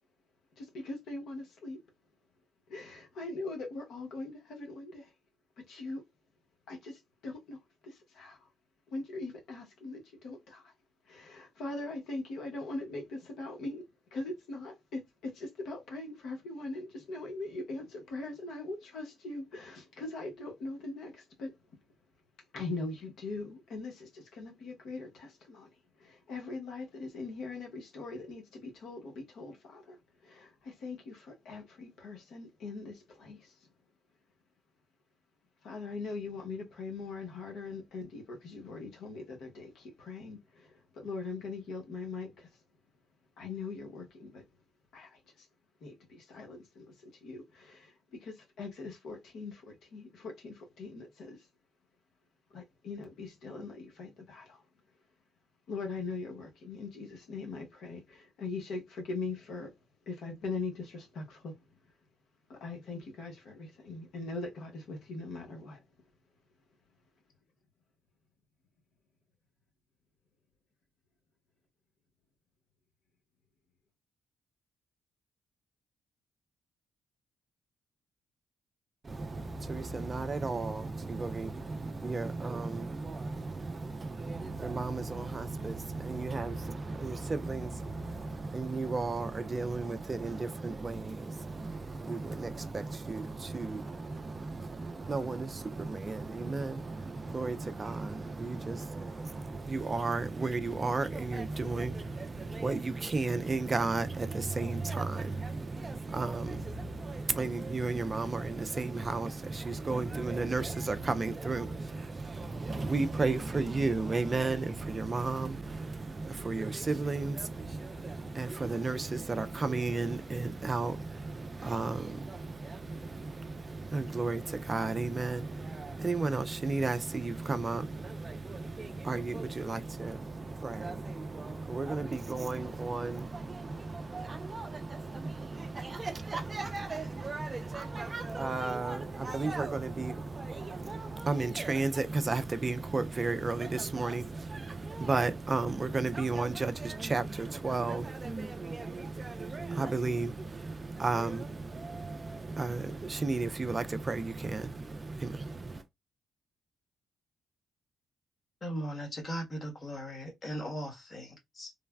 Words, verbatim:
just because they want to sleep. I know that we're all going to heaven one day, but you, I just don't know if this is how, when you're even asking that you don't die. Father, I thank you. I don't want to make this about me, because it's not. It's, it's just about praying for everyone and just knowing that you answer prayers, and I will trust you, because I don't know the next, but I know you do, and this is just going to be a greater testimony. Every life that is in here and every story that needs to be told will be told, Father. I thank you for every person in this place. Father, I know you want me to pray more and harder and, and deeper, because you've already told me the other day, keep praying. But Lord, I'm going to yield my mic, because I know you're working, but I, I just need to be silenced and listen to you. Because of Exodus fourteen fourteen, fourteen fourteen that says, let, you know, be still and let you fight the battle. Lord, I know you're working. In Jesus' name I pray. Aisha, forgive me for if I've been any disrespectful. I thank you guys for everything, and know that God is with you no matter what. Teresa, not at all. So you go get your um your mom is on hospice, and you have your siblings, and you all are dealing with it in different ways. We wouldn't expect you to. No one is Superman. Amen. Glory to God. You just you are where you are, and you're doing what you can in God at the same time. Um, and you and your mom are in the same house that she's going through, and the nurses are coming through. We pray for you, amen, and for your mom, and for your siblings, and for the nurses that are coming in and out. Um, and glory to God, amen. Anyone else? Shanita, I see you've come up. Are you? Would you like to pray? We're going to be going on. Uh, I believe we're going to be. I'm in transit because I have to be in court very early this morning. But um, we're going to be on Judges chapter twelve, I believe. Um, uh, Shanita, if you would like to pray, you can. Amen. Good morning. To God be the glory in all things.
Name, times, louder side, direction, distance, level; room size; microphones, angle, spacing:
voice 1, 0.6-1.8 2.7-5.1 5.7-6.0 6.7-7.6 7.8-8.5 8.9-10.7 11.1-13.8 14.1-21.5 22.5-25.7 26.0-30.0 30.2-33.5 35.6-42.5 43.4-44.4 44.9-45.5 45.8-47.9 48.2-51.5 52.5-54.6 55.7-59.7 60.1-61.6 62.5-65.8, left 3 dB, 75° left, 0.9 m, -41 dB
voice 2, 79.0-155.8, right 3 dB, 30° right, 0.3 m, -34 dB
voice 3, 158.6-161.7, equal, 40° left, 1.2 m, -38 dB
3.2 x 2.1 x 2.3 m
cardioid pair, 90°, 0 cm